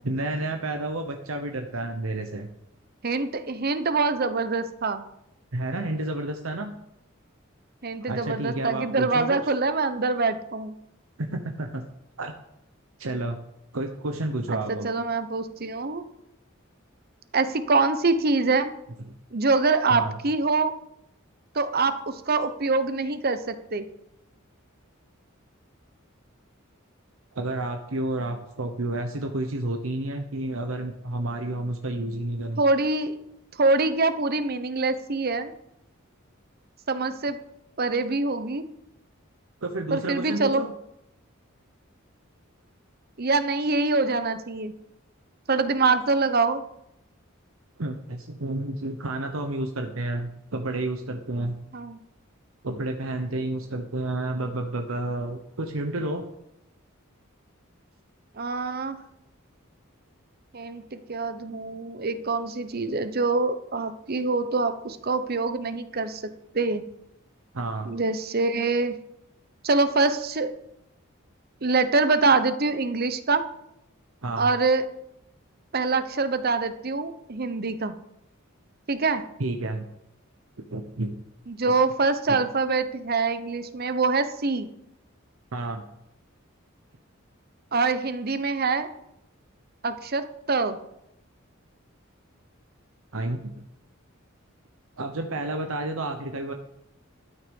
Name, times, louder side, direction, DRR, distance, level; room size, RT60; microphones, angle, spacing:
voice 1, 0.0-2.5 5.5-6.7 8.0-9.4 11.2-11.8 12.2-12.3 13.0-13.4 13.7-14.9 19.9-20.1 27.3-32.6 39.6-40.7 47.8-51.5 52.6-56.3 67.5-67.9 74.2-74.5 79.4-79.9 80.7-81.1 82.3-82.4 85.5-85.8 93.1-93.6 95.0-96.5, right 2 dB, 80° right, 5 dB, 1.1 m, -30 dB
voice 2, 3.0-5.0 7.8-10.7 14.5-16.0 17.3-18.7 19.3-20.7 21.5-23.9 32.6-33.1 33.6-35.5 36.9-37.4 37.8-38.7 39.9-40.7 43.2-44.7 45.5-46.6 51.7-52.0 58.4-59.0 60.5-66.8 67.8-69.0 69.6-70.5 71.6-73.5 74.4-74.9 75.7-77.9 78.9-79.2 81.5-84.7 87.7-88.9 89.8-90.8, right 3 dB, 50° right, 11 dB, 0.9 m, -25 dB
12.5 x 9.4 x 5.4 m, 0.82 s
head